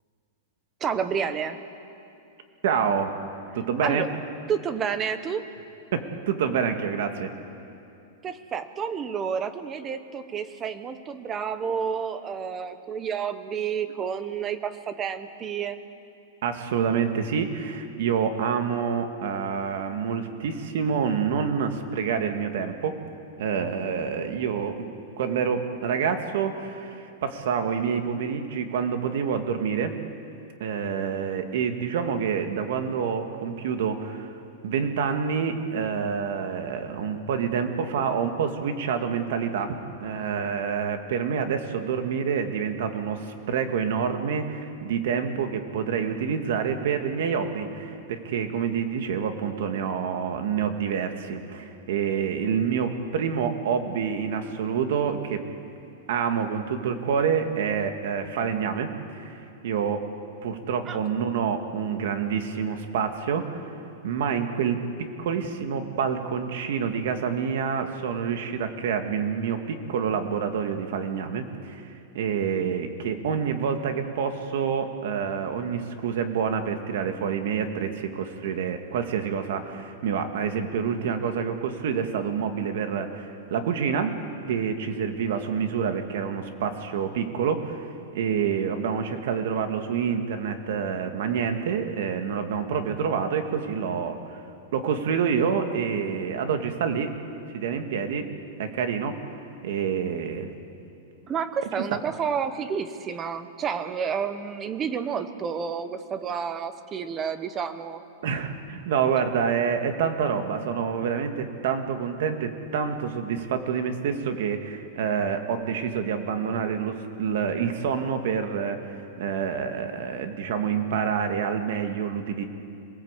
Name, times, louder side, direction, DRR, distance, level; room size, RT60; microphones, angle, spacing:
voice 1, 0.8-1.6 3.8-4.1 4.5-5.4 8.2-15.8 60.9-61.0 101.3-108.0, right 7 dB, 15° right, 12 dB, 0.9 m, -30 dB
voice 2, 2.6-3.1 3.5-4.1 5.9-7.3 16.4-23.0 23.4-24.8 25.2-30.0 30.6-34.3 34.6-55.4 56.1-58.9 59.2-59.3 59.6-60.0 60.4-63.6 64.0-71.9 72.1-84.2 84.5-87.8 88.1-94.4 94.7-97.1 97.5-98.3 98.6-99.2 99.6-100.5 108.2-122.4, right 7 dB, 60° right, 6 dB, 2.1 m, -27 dB
27.0 x 18.0 x 8.3 m, 2.6 s
supercardioid pair, 175°, 0 cm